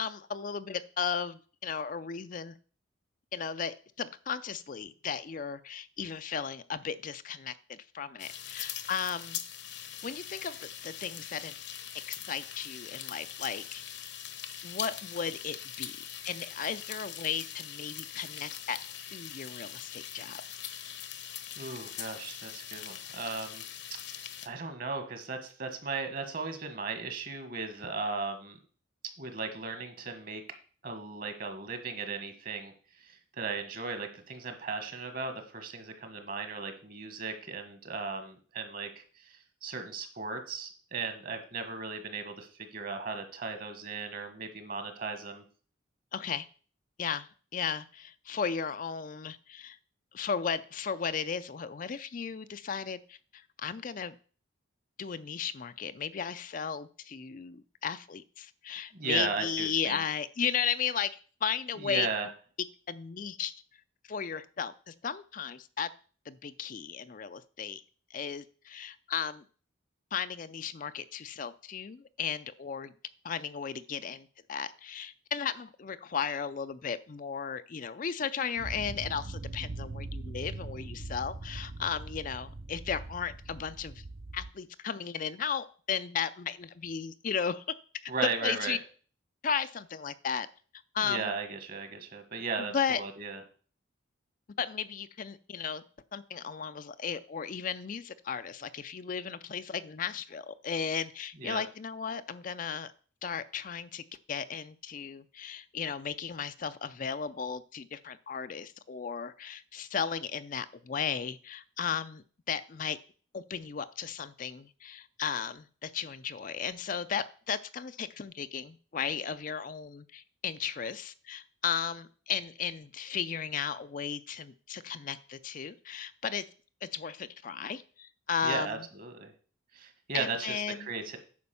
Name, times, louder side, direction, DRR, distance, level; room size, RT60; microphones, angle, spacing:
voice 1, 0.0-2.5 3.3-9.4 9.7-11.6 12.1-13.8 14.6-15.9 16.2-18.8 19.1-20.4 46.1-46.5 47.0-49.8 50.1-54.1 55.0-62.1 62.9-63.5 64.1-65.9 66.3-67.8 68.1-69.4 70.1-72.9 73.2-84.0 84.3-87.8 88.0-88.8 89.4-90.5 90.9-91.3 92.6-93.0 94.6-95.8 96.1-102.9 103.2-104.0 104.3-113.0 113.3-126.5 126.8-128.9 130.1-130.9, left 7 dB, 40° left, 12 dB, 0.4 m, -35 dB
sound 1, 8.2-24.5, left 10 dB, 60° left, 0.9 m, -42 dB
voice 2, 21.6-23.6 24.1-28.6 29.2-30.4 30.8-32.7 33.0-45.4 58.9-60.0 61.8-62.3 88.1-88.8 91.0-93.4 101.4-101.6 128.4-129.3 129.7-131.2, right 4 dB, 45° right, 8 dB, 1.6 m, -36 dB
sound 2, 78.6-84.5, right 2 dB, 30° right, 0.4 m, -41 dB
9.6 x 5.1 x 6.9 m, 0.41 s
head